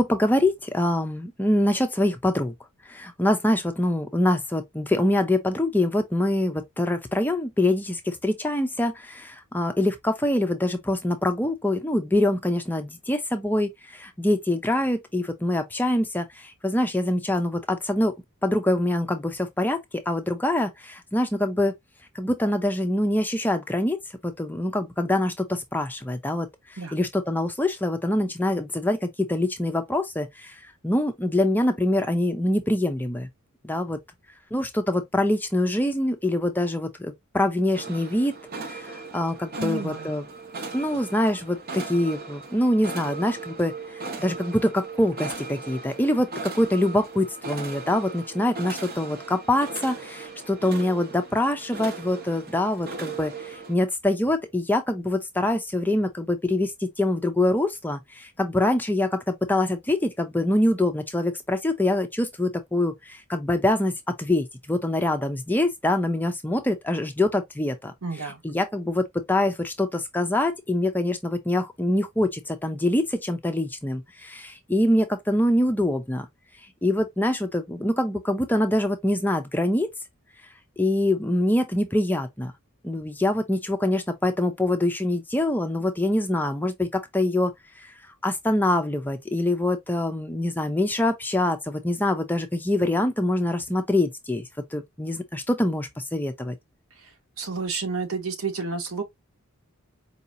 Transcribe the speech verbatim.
Поговорить, ам, насчет своих подруг. У нас, знаешь, вот, ну, у нас вот две, у меня две подруги, и вот мы вот втроем периодически встречаемся, а, или в кафе, или вот даже просто на прогулку. Ну, берем, конечно, детей с собой, дети играют, и вот мы общаемся. И вот знаешь, я замечаю, ну вот от с одной подругой у меня ну, как бы все в порядке, а вот другая, знаешь, ну как бы как будто она даже ну, не ощущает границ, вот, ну, как бы, когда она что-то спрашивает, да, вот, Да. или что-то она услышала, и вот она начинает задавать какие-то личные вопросы, ну, для меня, например, они, ну, неприемлемы, да, вот, ну, что-то вот про личную жизнь, или вот даже вот э, про внешний вид, а, как бы вот, э, ну, знаешь, вот такие, в- ну, не знаю, знаешь, как бы даже как будто как колкости какие-то, или вот какое-то любопытство у нее, да, вот начинает она что-то вот копаться, что-то у меня вот допрашивать, вот, э, да, вот как бы не отстает, и я как бы вот стараюсь все время как бы перевести тему в другое русло, как бы раньше я как-то пыталась ответить, как бы, ну, неудобно, человек спросил, то я чувствую такую как бы обязанность ответить, вот она рядом здесь, да, на меня смотрит, а ждет ответа, Да. и я как бы вот пытаюсь вот что-то сказать, и мне, конечно, вот не, ох- не хочется там делиться чем-то личным, и мне как-то, ну, неудобно. И вот, знаешь, вот, э, ну, как бы, как будто она даже вот не знает границ, и мне это неприятно. Ну, я вот ничего, конечно, по этому поводу еще не делала, но вот я не знаю, может быть, как-то ее останавливать или вот, эм, не знаю, меньше общаться, вот не знаю, вот даже какие варианты можно рассмотреть здесь. Вот э, не зн- что ты можешь посоветовать? Слушай, ну это действительно слу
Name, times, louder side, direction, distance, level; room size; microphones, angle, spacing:
voice 1, 0.0-2.5 2.9-18.1 18.4-19.8 20.1-21.7 22.1-24.0 24.2-26.5 26.9-33.3 33.6-34.0 34.5-38.3 38.7-40.2 40.7-43.7 44.2-67.9 68.4-76.3 76.8-79.9 80.8-82.5 82.8-87.5 87.8-87.9 88.2-94.4 94.7-96.5, left 1 dB, 10° left, 0.5 m, -24 dB
sound 1, 37.7-53.7, right 3 dB, 45° right, 0.8 m, -38 dB
voice 2, 39.6-40.1 68.0-68.4 97.4-99.0, right 4 dB, 70° right, 1.1 m, -30 dB
4.8 x 2.8 x 2.6 m
head